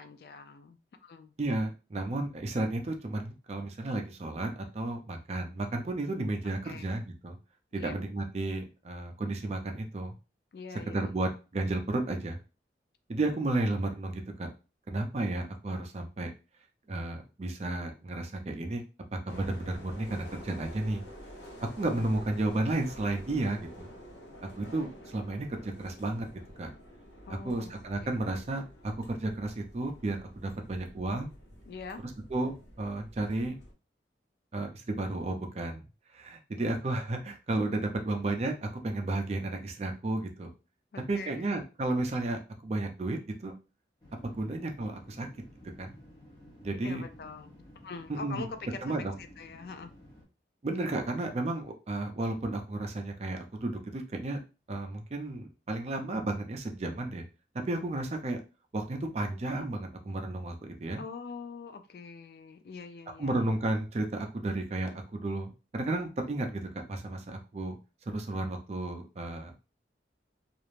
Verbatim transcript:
Panjang, mhm. Iya, namun istirahatnya itu cuman kalau misalnya lagi sholat atau makan. Makan pun itu di meja Oke. kerja gitu, tidak Iya. menikmati, eee, kondisi makan itu, Iya sekedar iya. buat ganjal perut aja. Jadi aku mulai merenung gitu, Kak, kenapa ya aku harus sampai, eee, bisa ngerasa kayak gini, apakah benar-benar murni karena kerjaan aja nih? Aku nggak menemukan jawaban lain selain iya gitu. Aku itu selama ini kerja keras banget gitu, Kak. Aku Oh, seakan-akan oke. merasa aku kerja keras itu biar aku dapat banyak uang, Iya. terus aku, eee, cari, eee, istri baru, oh bukan. Jadi aku kalau udah dapat uang banyak, aku pengen bahagiain anak istri aku gitu. Tapi Oke. kayaknya kalau misalnya aku banyak duit gitu, apa gunanya kalau aku sakit gitu kan. Jadi Iya betul, mhm, oh kamu mhm, kepikir percuma sampai ke dong. situ ya? Heeh. Bener, Kak, karena memang, eee, walaupun aku ngerasanya kayak aku duduk itu kayaknya, eee, mungkin paling lama banget ya sejaman deh, tapi aku ngerasa kayak waktunya itu panjang banget aku merenung waktu itu ya. Oh, oke. Iya iya Aku iya. merenungkan cerita aku dari kayak aku dulu kadang-kadang teringat gitu, Kak, masa-masa aku seru-seruan waktu, eee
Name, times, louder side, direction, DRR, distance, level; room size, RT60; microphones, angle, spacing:
voice 1, 0.0-1.3 6.6-6.9 7.7-7.9 10.5-11.1 27.3-27.8 31.7-32.0 40.9-41.5 46.8-47.6 47.8-49.9 61.0-63.4, left 5 dB, 55° left, 8 dB, 0.3 m, -44 dB
voice 2, 1.4-7.4 7.7-10.1 10.9-12.4 13.1-14.5 14.9-16.3 16.9-18.8 19.1-21.0 21.6-23.9 24.6-26.3 26.6-26.7 27.4-31.3 32.3-33.6 34.5-35.8 36.1-40.5 41.1-43.5 44.2-45.3 45.8-46.0 46.6-47.0 48.1-48.5 48.8-49.1 50.6-54.4 54.7-57.2 57.7-58.4 58.7-61.0 63.2-67.8 68.1-69.6, right 2 dB, 35° right, 4 dB, 0.4 m, -33 dB
sound 1, 19.3-33.7, equal, 80° left, 0.7 m, -49 dB
sound 2, 44.0-50.2, left 1 dB, 20° left, 0.8 m, -54 dB
2.4 x 2.0 x 3.1 m, 0.31 s
head